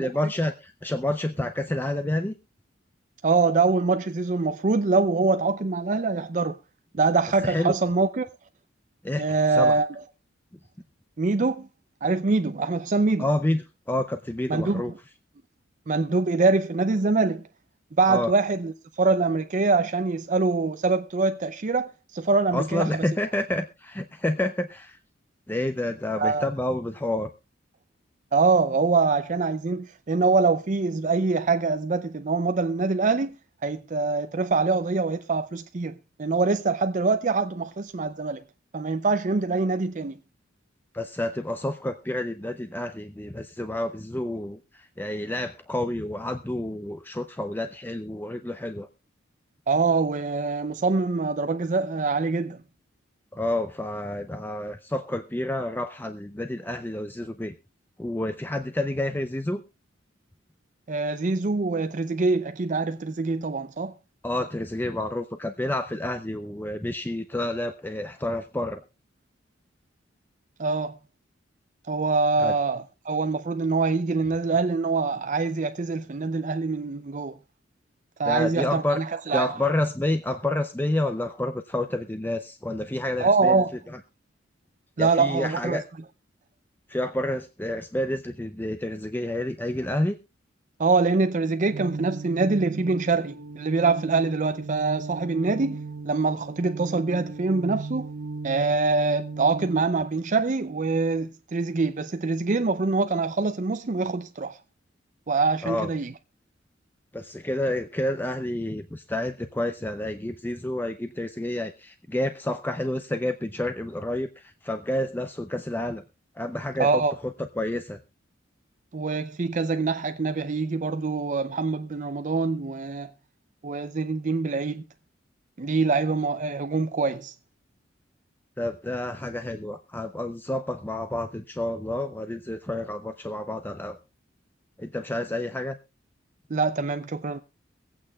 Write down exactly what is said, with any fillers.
ماتش عشان ماتش بتاع كاس العالم يعني. اه ده اول ماتش تيزو المفروض لو هو اتعاقد مع الاهلي هيحضره. ده ضحكك حصل موقف ايه آه ميدو، عارف ميدو احمد حسام ميدو؟ اه ميدو اه كابتن ميدو معروف، مندوب اداري في نادي الزمالك. بعت اه واحد للسفاره الامريكيه عشان يساله سبب طلوع التاشيره، السفاره الامريكيه اصلا حبسته. ده ايه ده ده بيهتم قوي بالحوار. اه هو عشان عايزين، لان هو لو في إثب- اي حاجه اثبتت ان هو مضى للنادي الاهلي هيت- هيترفع عليه قضيه ويدفع فلوس كتير، لان هو لسه لحد دلوقتي عقده ما خلصش مع الزمالك، فما ينفعش يمضي لاي نادي تاني. بس هتبقى صفقة كبيرة للنادي الأهلي إن يبقى زيزو معاه. زيزو يعني لاعب قوي وعنده شوط فاولات حلو ورجله حلوة. اه ومصمم ضربات جزاء عالي جدا. اه فيبقى صفقة كبيرة رابحة للنادي الأهلي لو زيزو جه. وفي حد تاني جاي غير زيزو؟ آه زيزو وتريزيجيه، اكيد عارف تريزيجيه طبعا صح؟ اه تريزيجيه معروف، كان بيلعب في الأهلي ومشي طلع لعب اه، احترف بره. اه هو آه، هو المفروض ان هو هيجي للنادي الاهلي ان هو عايز يعتزل في النادي الاهلي من جوه، ده فعايز دي يحضر معانا أخبار كاس دي العالم. أخبار رسمية أخبار رسمية ولا أخبار بتفوت بين الناس ولا في حاجة اه رسمية اه نزلت؟ يعني لا لا في اخبار حاجة رسميه. في اخبار رس- رسميه نزلت ان تريزيجيه هيجي هيجي الاهلي. اه لان تريزيجيه كان في نفس النادي اللي فيه بن شرقي اللي بيلعب في الاهلي دلوقتي، فصاحب النادي لما الخطيب اتصل بيه هاتفيا بنفسه آه، تعاقد معاه مع بن شرقي وتريزيجيه، بس تريزيجيه المفروض ان هو كان هيخلص الموسم وياخد استراحه وعشان كده اه يجي. بس كده كده الاهلي مستعد كويس، يعني هيجيب زيزو هيجيب تريزيجيه، يعني جايب صفقه حلوه، لسه جايب بن شرقي من قريب، فمجهز نفسه لكاس العالم. اهم حاجه يحط اه خطه كويسه. وفي كذا جناح اجنبي هيجي برضو، محمد بن رمضان و... وزين الدين بالعيد، دي لعيبه م- هجوم كويس. ده ده حاجه حلوه، هنبقى نظبط مع بعض ان شاء الله وهننزل نتفرج على الماتش مع بعض على القهوه. انت مش عايز اي حاجه؟ لا تمام شكرا.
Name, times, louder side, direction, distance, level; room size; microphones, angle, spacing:
voice 1, 0.0-2.3 7.4-7.7 9.0-9.8 13.2-14.9 18.1-18.3 22.5-25.0 25.5-27.3 40.9-48.9 53.3-57.5 58.0-59.6 64.2-68.8 72.4-72.5 78.3-79.0 79.3-83.6 85.0-85.8 86.9-90.2 105.6-105.9 107.1-116.0 116.4-118.0 128.6-134.0 134.8-135.8, left 1 dB, 10° left, 0.5 m, -29 dB
voice 2, 3.2-6.6 6.9-8.3 9.2-9.9 11.2-11.7 12.0-13.3 14.5-14.8 15.9-17.4 18.0-23.0 26.2-26.5 28.3-33.3 33.6-38.4 38.7-40.1 49.7-52.6 60.9-63.9 70.6-70.9 71.9-77.4 78.2-79.5 83.2-83.7 85.0-85.8 90.8-95.8 96.0-98.1 98.4-104.6 105.3-106.1 116.8-117.1 118.9-123.1 123.6-124.8 125.6-127.3 136.5-137.4, right 3 dB, 40° right, 0.5 m, -24 dB
sound 1, 91.7-99.9, right 3 dB, 75° right, 1.0 m, -37 dB
23.5 x 8.6 x 2.3 m
head